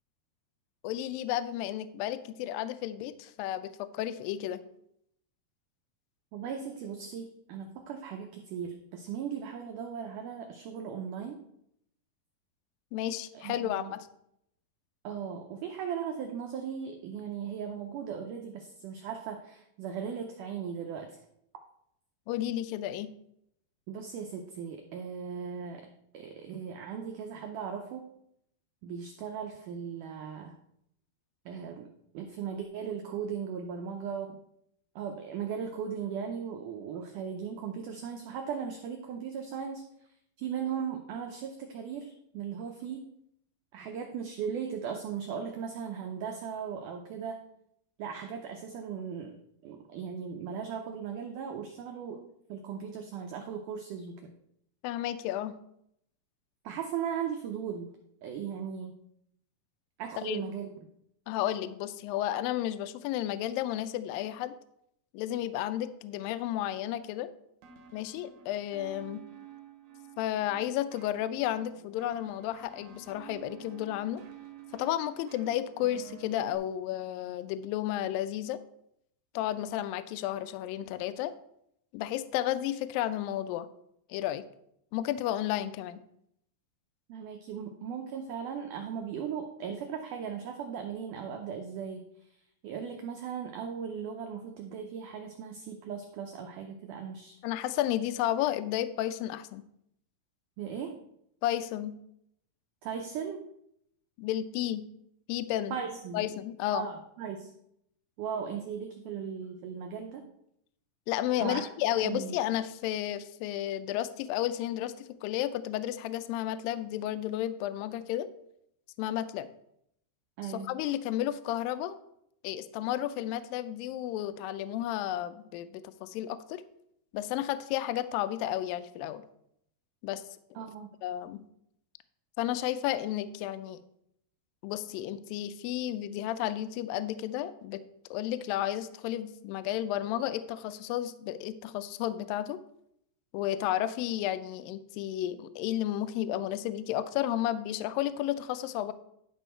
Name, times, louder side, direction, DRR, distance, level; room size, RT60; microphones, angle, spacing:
voice 1, 0.8-4.6 12.9-14.1 22.3-23.1 54.8-55.5 60.2-60.4 61.3-64.5 65.1-67.3 67.9-69.2 70.2-74.2 74.7-78.6 79.4-81.3 81.9-83.7 84.1-84.4 84.9-86.0 97.4-99.6 101.4-102.0 104.2-104.9 105.3-105.8 106.1-106.9 111.1-118.3 119.0-119.5 120.5-122.0 122.4-126.6 127.1-129.2 130.0-130.2 131.0-131.4 132.4-133.8 134.6-137.8 138.1-142.6 143.3-148.9, left 12 dB, 90° left, 12 dB, 2.0 m, -32 dB
voice 2, 6.3-11.4 13.3-13.9 15.0-21.2 23.9-25.9 26.1-28.1 28.8-30.6 31.5-34.4 35.0-39.8 40.4-43.1 43.7-47.4 48.0-49.4 49.6-54.3 56.6-57.9 58.2-59.0 60.0-60.7 87.1-92.3 92.6-97.4 100.6-101.0 102.8-103.4 105.7-106.3 106.7-107.6 108.2-110.2 111.4-111.7 112.0-112.3 120.4-120.8 130.6-130.9, right 7 dB, 90° right, 4 dB, 1.8 m, -37 dB
sound 1, 67.6-76.6, right 11 dB, 65° right, 2.1 m, -50 dB
11.0 x 5.3 x 4.4 m, 0.74 s
omnidirectional pair, 4.6 m